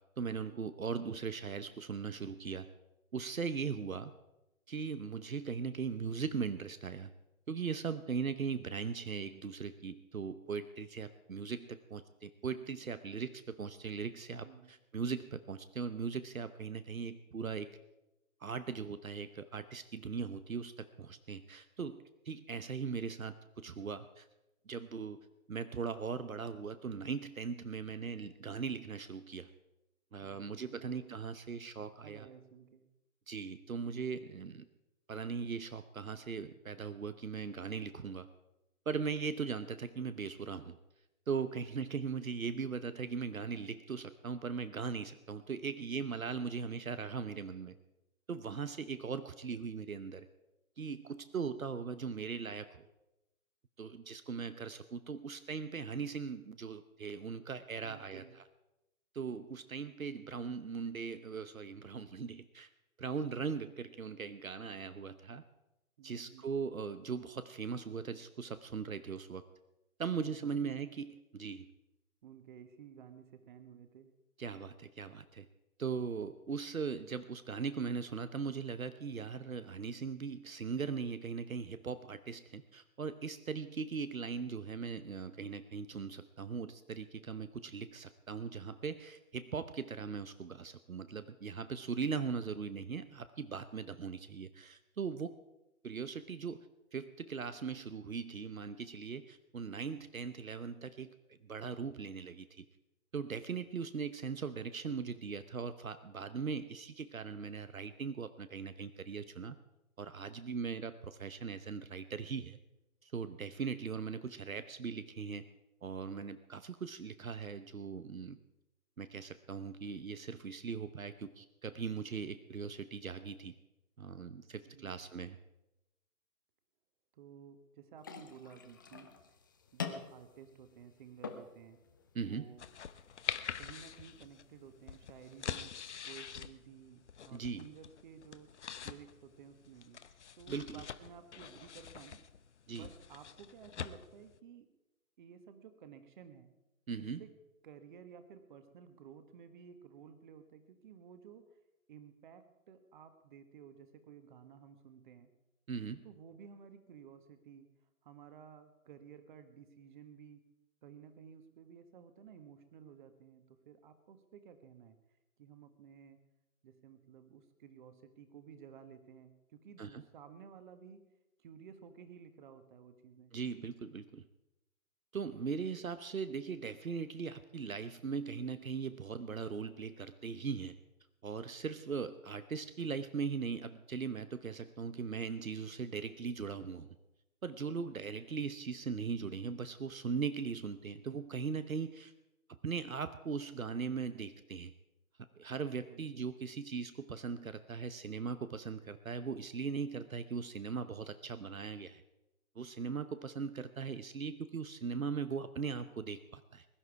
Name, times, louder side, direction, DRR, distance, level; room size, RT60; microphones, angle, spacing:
voice 1, 0.2-2.7 3.1-4.1 4.7-7.1 7.5-17.7 18.4-24.3 24.7-29.5 30.1-32.3 33.3-34.7 35.1-38.3 38.9-40.8 41.3-47.8 48.3-50.3 50.8-52.9 53.8-58.2 59.1-62.7 63.0-65.4 66.0-69.5 70.0-71.1 71.3-71.7 74.4-75.5 75.8-95.3 95.8-96.7 96.9-102.7 103.1-109.6 110.0-112.6 113.0-115.4 115.8-118.4 119.0-123.5 124.0-125.4 132.1-132.5 137.3-137.7 140.5-140.8 142.7-142.9 146.9-147.2 155.7-156.0 169.8-170.0 173.3-174.2 175.1-180.8 181.2-186.9 187.4-192.1 192.6-194.7 195.4-202.0 202.6-206.6, right 5 dB, 70° right, 12 dB, 1.0 m, -39 dB
voice 2, 14.3-14.7 30.2-31.1 31.8-32.8 45.8-46.0 57.8-58.3 66.0-66.5 70.1-70.7 72.2-74.1 124.6-125.0 127.1-129.4 129.7-131.8 132.2-132.7 133.6-135.7 136.0-142.2 142.7-144.6 145.2-146.5 147.0-147.3 147.6-151.5 151.9-155.3 156.0-157.7 158.0-160.4 160.8-165.0 165.4-166.2 166.6-171.0 171.4-173.3 187.8-188.0 195.6-196.2, right 8 dB, 35° right, 10 dB, 1.5 m, -54 dB
sound 1, 128.0-136.0, left 6 dB, 15° left, 0.5 m, -48 dB
sound 2, 132.6-144.4, left 7 dB, 55° left, 0.9 m, -45 dB
21.5 x 11.5 x 4.7 m, 0.95 s
figure-of-eight pair, 135°, 42 cm